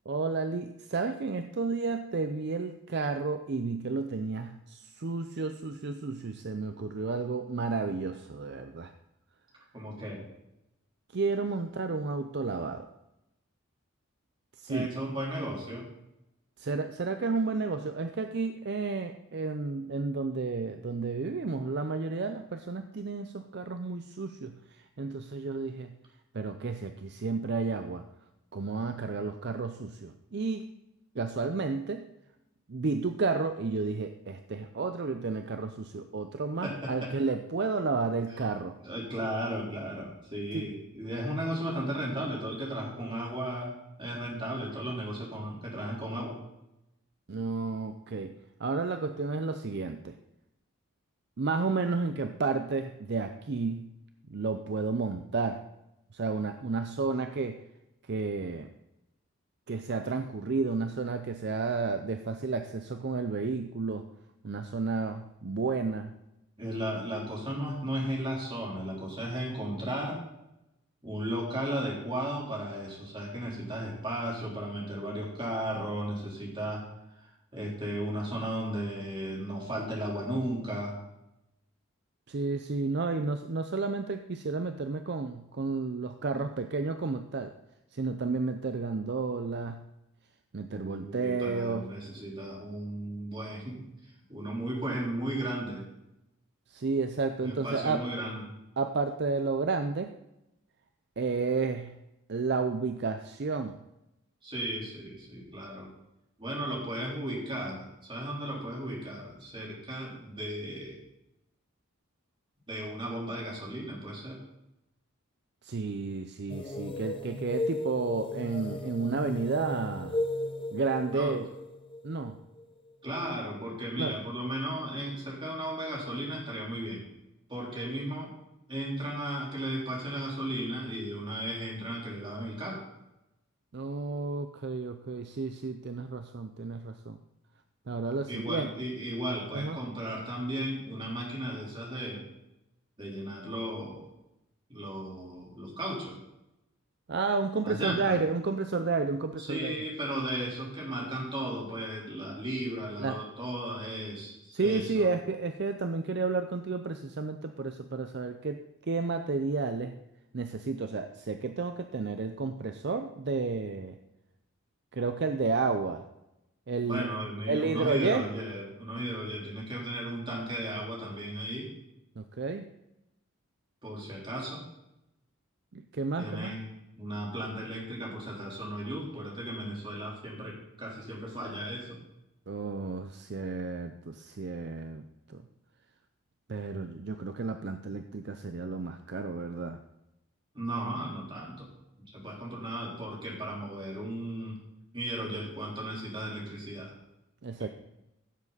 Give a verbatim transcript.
Hola, Lee. ¿Sabes que en estos días te vi el carro y vi que lo tenías sucio, sucio, sucio y se me ocurrió algo maravilloso, de verdad? Como que Quiero montar un auto lavado. es Sí. un buen negocio. ¿Será, será que es un buen negocio? Es que aquí eh, en, en donde, donde vivimos, la mayoría de las personas tienen esos carros muy sucios. Entonces yo dije, pero qué, si aquí siempre hay agua, ¿cómo van a cargar los carros sucios? Y casualmente vi tu carro y yo dije, este es otro que tiene el carro sucio, otro más al que le puedo lavar el carro. Eh, Claro, claro, sí. ¿Qué- Es un negocio bastante rentable. Todo el que trabaja con agua es rentable. Todos los negocios con- que trabajan con agua. No, ok. Ahora la cuestión es lo siguiente. Más o menos en qué parte de aquí lo puedo montar. O sea, una, una zona que, que, que sea transcurrida, una zona que sea de fácil acceso con el vehículo, una zona buena. Eh, La, la cosa no, no es en la zona, la cosa es encontrar un local adecuado para eso. Sabes que necesitas espacio para meter varios carros, necesitas este, una zona donde no falte el agua nunca. Sí, sí, no, y no, no solamente quisiera meterme con, con los carros pequeños como tal, sino también meter gandolas, meter Puta, volteos. necesitas un buen, uno muy buen, muy grande, Sí, exacto. un Entonces, espacio muy a- grande. aparte de lo grande, es la ubicación. Sí, sí, sí, claro. Bueno, lo puedes ubicar. ¿Sabes dónde lo puedes ubicar? Cerca de, de una bomba de gasolina, puede ser. Sí, sí, sí, que, que quede tipo en, en una avenida No, grande. No, claro, porque mira, por claro. lo menos en cerca de una bomba de gasolina estaría muy bien. Porque ahí mismo entran a que le despachen la gasolina y de una vez entran a que le laven el carro. Ok, ok, sí, sí, tienes razón, tienes razón. Ahora lo Igual, siguiente. i- igual, puedes Ajá. comprar también una máquina de esas de, de llenar lo- lo- los cauchos, Ah, un las compresor de llantas. aire, un compresor de aire, un compresor de aire. Sí, pero de esos que marcan todo, pues las libras, La- la, todo es Sí, sí, es eso. que, es que también quería hablar contigo precisamente por eso, para saber qué, qué materiales necesito. O sea, sé que tengo que tener el compresor de, creo que el de agua, el, Bueno, ni- el unos hidrojet, hidrojet, unos hidrojet. Tienes que tener un tanque de agua también ahí, ok. por si acaso. ¿Qué más? ¿Qué más? Tienes una planta eléctrica por si acaso no hay luz. Acuérdate que en Venezuela siempre, casi siempre falla eso. Oh, cierto, cierto. Pero yo yo creo que la planta eléctrica sería lo más caro, ¿verdad? No, no tanto. Se puede comprar nada porque para mover un hidrojet, ¿cuánto necesitas de electricidad? Exacto.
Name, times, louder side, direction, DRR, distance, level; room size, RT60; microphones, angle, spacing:
voice 1, 0.1-8.9 11.1-12.9 14.6-14.9 16.6-26.0 26.3-28.0 28.5-30.7 31.2-32.1 32.7-38.7 40.5-40.7 47.3-50.2 51.4-53.9 54.3-55.6 56.1-57.6 58.1-58.7 59.7-64.1 64.4-66.1 82.3-87.5 87.9-89.8 90.5-91.9 96.7-98.0 98.8-100.1 101.2-102.0 102.3-103.8 115.6-120.2 120.7-121.5 122.0-122.4 124.0-124.1 133.7-137.2 137.9-138.7 139.5-139.8 147.1-149.8 153.0-153.2 154.5-159.9 160.3-164.0 164.9-166.0 166.7-167.1 167.5-168.3 172.2-172.7 175.7-176.5 182.5-185.0 185.3-185.4 186.5-189.8 197.4-197.7, right 4 dB, 50° right, 8 dB, 0.5 m, -31 dB
voice 2, 9.7-10.2 14.7-15.8 36.6-37.1 38.8-43.7 44.0-46.4 66.6-70.2 71.0-76.8 77.1-81.0 90.7-95.9 97.4-98.4 104.4-105.9 106.4-111.0 112.7-114.4 121.1-121.4 123.0-127.0 127.5-128.3 128.7-132.8 138.3-142.2 143.0-144.1 144.7-146.2 147.6-148.2 149.4-155.1 166.8-171.7 173.8-174.6 176.2-176.6 177.0-182.0 190.5-191.7 192.1-194.6 194.9-196.9 197.6-197.7, right 1 dB, 20° right, -3 dB, 3.5 m, -35 dB
sound 1, 116.5-122.9, left 1 dB, 25° left, 0.6 m, -36 dB
15.5 x 7.4 x 4.0 m, 0.89 s
head